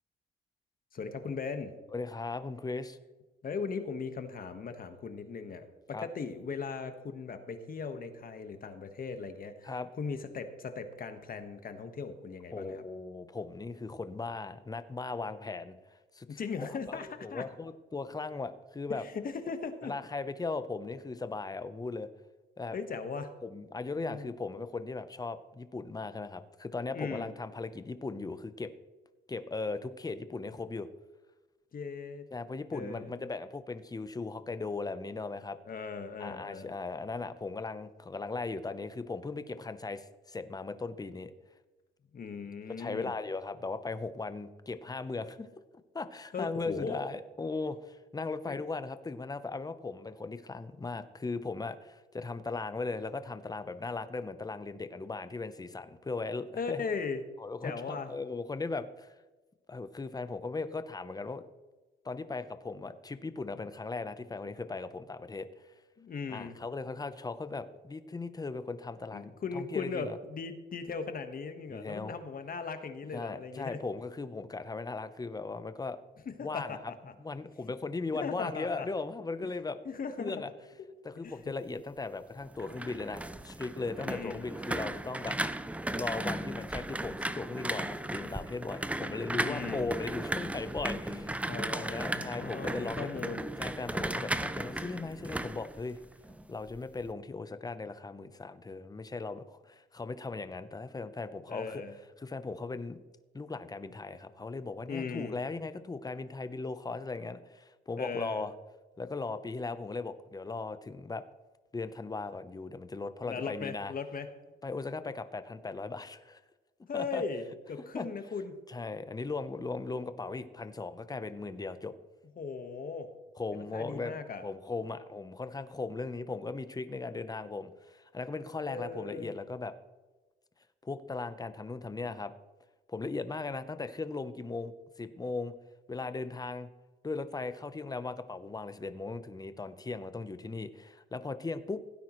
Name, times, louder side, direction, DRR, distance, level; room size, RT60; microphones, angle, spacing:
voice 1, 0.9-1.7 3.4-12.8 16.3-17.4 18.9-19.9 22.7-23.3 24.0-24.3 26.9-27.3 31.7-32.3 32.7-33.2 35.6-36.7 42.1-43.1 46.3-47.0 48.4-48.6 56.5-57.2 57.6-58.1 66.0-66.6 69.1-73.8 76.2-76.9 78.1-78.9 79.8-80.3 80.8-80.9 81.2-81.4 84.0-84.5 89.4-89.9 91.4-93.5 101.5-101.9 104.9-105.4 108.0-108.5 113.2-114.3 116.9-118.5 122.4-123.1 123.5-124.4 128.7-129.3, left 5 dB, 45° left, 8 dB, 1.4 m, -38 dB
voice 2, 1.9-3.0 5.9-6.0 9.6-9.9 12.5-15.8 16.1-19.0 19.8-22.1 22.6-22.8 23.4-28.7 29.3-30.9 32.3-35.6 36.2-41.3 42.8-45.5 45.9-56.8 57.4-59.2 59.7-61.4 62.0-65.5 66.3-70.2 71.7-72.1 73.1-76.0 76.4-76.9 77.2-79.8 80.2-80.5 81.0-85.4 85.9-91.4 91.7-93.1 93.6-96.0 96.5-101.8 102.2-103.0 103.3-108.5 109.0-111.2 111.7-113.9 114.6-116.4 116.9-117.2 117.9-118.1 118.7-121.9 123.4-124.2 124.4-129.7 130.8-132.3 132.9-134.7 135.0-135.5 135.9-136.7 137.0-141.8, left 3 dB, 20° left, 11 dB, 0.8 m, -38 dB
rolling office chair, 82.4-96.4 96.7-97.1, right 1 dB, 5° right, 0.5 m, -36 dB
16.5 x 9.3 x 3.2 m, 1.2 s
cardioid pair, 90°, 20 cm